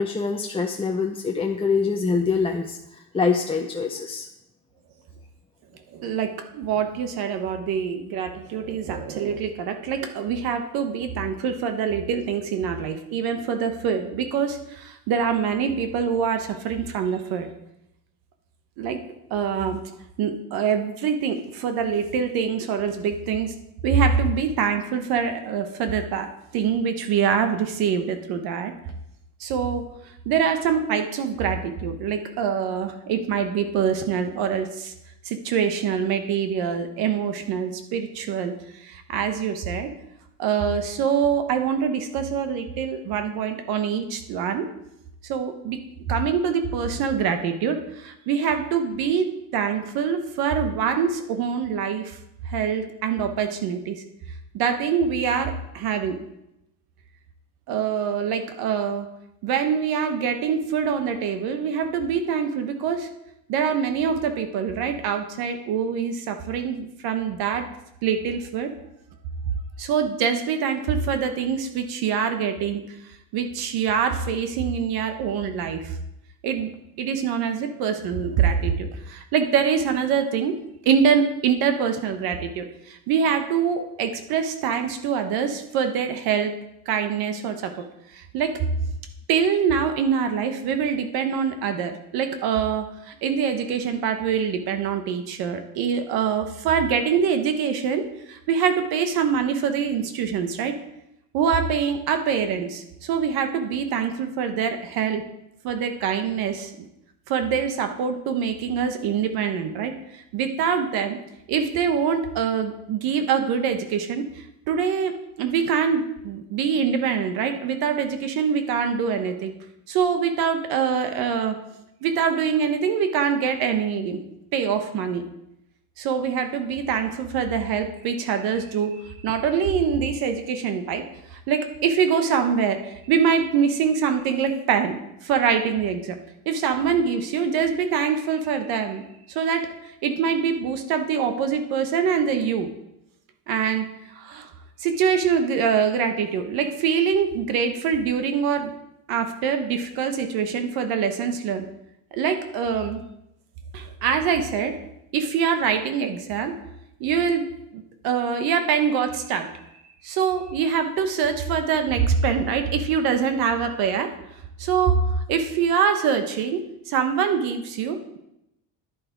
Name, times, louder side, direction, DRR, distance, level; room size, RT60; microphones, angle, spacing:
voice 1, 0.0-4.3, left 5 dB, 15° left, 1 dB, 0.7 m, -25 dB
voice 2, 5.9-17.5 18.8-19.0 19.3-19.8 20.2-23.5 23.8-26.3 26.5-28.7 29.4-29.9 30.2-34.9 35.2-39.9 40.4-44.7 45.3-45.8 46.1-52.2 52.4-54.0 54.5-56.2 57.7-59.1 59.4-63.1 63.5-67.6 68.0-68.7 69.8-76.0 76.4-76.7 77.0-80.5 80.8-86.5 86.9-87.8 88.1-88.5 89.3-100.7 101.3-105.2 105.6-106.9 107.3-111.2 111.5-119.5 119.9-121.6 122.0-124.2 124.5-125.2 126.0-131.0 131.3-136.2 136.5-142.7 143.5-143.9 144.1-144.5 144.8-148.7 149.1-151.7 152.1-153.0 153.7-154.8 155.1-156.5 157.0-157.5 157.7-159.5 160.0-164.1 164.6-166.6 166.9-168.2, right 7 dB, 75° right, 7 dB, 1.2 m, -24 dB
11.0 x 7.5 x 4.7 m, 0.85 s
cardioid pair, 115°, 38 cm